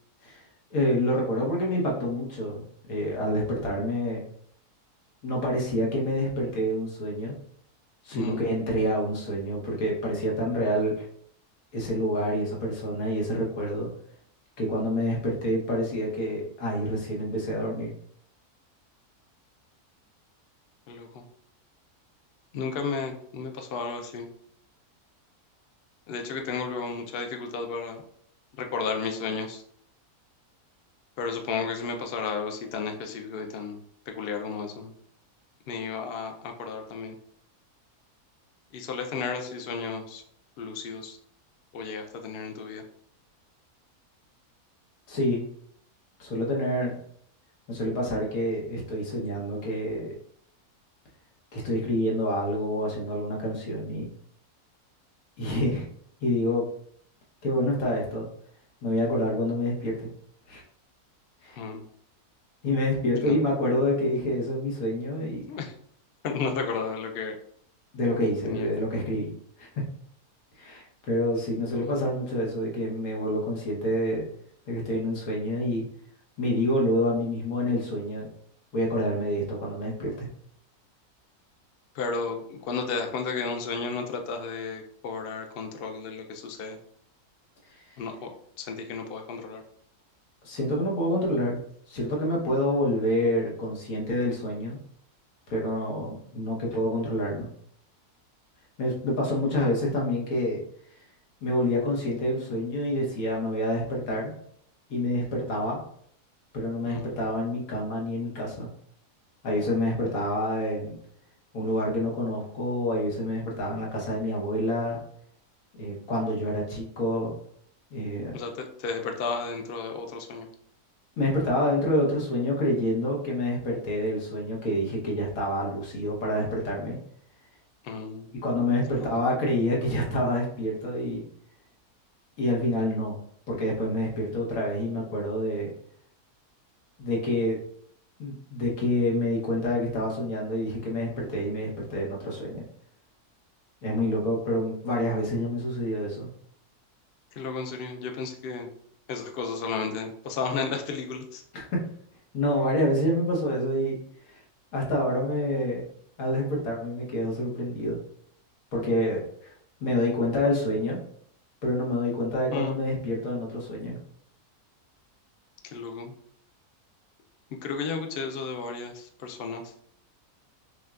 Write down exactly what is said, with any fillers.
Eh, lo recuerdo porque me impactó mucho. Eh, al despertarme, no parecía que me desperté de un sueño, sino Mm, que entré a un sueño, porque parecía tan real ese lugar y esa persona y ese recuerdo, que cuando me desperté parecía que ahí recién empecé a dormir. qué loco. Nunca me, me pasó algo así. De hecho que tengo luego mucha dificultad para recordar mis sueños, pero supongo que si me pasara algo así tan específico y tan peculiar como eso, me iba a acordar también. ¿Y sueles tener así sueños lúcidos o llegaste a tener en tu vida? Sí, suelo tener, me suele pasar que estoy soñando que, que estoy escribiendo algo o haciendo alguna canción y, y, y digo, qué bueno está esto, me voy a acordar cuando me despierte. Mm, Y me despierto y No, me acuerdo de que dije eso en mi sueño y no te acordás de lo que de lo que hice, de, de lo soñaste. que escribí. Pero sí, me suele pasar mucho eso de que me vuelvo consciente de, de que estoy en un sueño y me digo luego a mí mismo en el sueño, voy a acordarme de esto cuando me despierte. Pero cuando te das cuenta que es un sueño no tratas de cobrar control de lo que sucede. No, o sentís que no puedes controlar. Siento que no puedo controlar, siento que me puedo volver consciente del sueño, pero no, no que puedo controlarlo. Me, me pasó muchas veces también que me volvía consciente del sueño y decía, me voy a despertar, y me despertaba, pero no me Mm, despertaba en mi cama ni en mi casa. A veces me despertaba en un lugar que no conozco, a veces me despertaba en la casa de mi abuela, eh, cuando yo era chico. eh, O sea, te, te despertabas dentro de otro sueño. Me despertaba dentro de otro sueño creyendo que me desperté del sueño que dije que ya estaba lúcido para despertarme. Mm, Y cuando me Qué loco. despertaba creía que ya estaba despierto y, y al final no, porque después me despierto otra vez y me acuerdo de, de que, de que me di cuenta de que estaba soñando y dije que me desperté y me desperté en otro sueño. Es muy loco, pero varias veces ya me sucedió eso. Qué loco, en serio. Yo pensé que esas cosas solamente pasaban en las películas. No, varias veces ya me pasó eso y hasta ahora me, al despertarme me quedo sorprendido. Porque me doy cuenta del sueño, pero no me doy cuenta de cuando Mm, me despierto en otro sueño. Qué loco. Creo que ya escuché eso de varias personas.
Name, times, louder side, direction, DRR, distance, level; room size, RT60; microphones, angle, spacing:
voice 1, 0.7-4.2 5.2-7.3 8.0-11.1 11.7-13.9 14.6-17.9 45.1-45.4 46.2-46.9 47.7-50.2 51.5-54.1 55.4-55.9 56.2-56.6 57.4-58.3 58.8-60.0 60.5-60.6 61.4-61.6 62.6-65.5 67.9-69.3 69.6-69.7 70.6-74.3 74.7-75.8 76.4-78.3 78.7-80.3 87.7-87.8 90.4-91.6 91.9-94.8 95.5-97.5 98.8-100.6 101.4-104.3 104.9-105.8 106.5-108.7 109.4-111.0 111.5-115.0 115.8-117.3 117.9-118.4 121.2-127.0 128.4-131.2 132.4-133.2 133.5-135.7 137.0-137.6 138.2-142.6 143.8-146.3 151.5-151.6 152.3-154.0 154.3-154.4 154.7-155.8 156.2-158.0 158.7-159.5 159.8-161.0 161.6-164.0, left 1 dB, 65° left, -2 dB, 1.5 m, -27 dB
voice 2, 8.1-8.5 20.9-21.2 22.5-24.3 26.1-28.0 28.5-29.6 31.2-33.8 34.1-34.9 35.7-37.2 38.7-40.2 40.6-41.2 41.7-42.8 61.6-61.9 63.2-63.4 65.5-65.7 66.2-67.4 68.4-68.7 71.7-71.8 81.9-86.8 88.0-88.3 88.6-89.6 106.9-107.1 118.3-120.5 127.8-128.3 128.9-129.2 147.3-148.7 149.1-151.4 162.5-162.8 165.6-166.1 167.6-169.7, left 5 dB, 80° left, 4 dB, 0.5 m, -33 dB
5.9 x 2.2 x 2.4 m, 0.65 s
omnidirectional pair, 1.7 m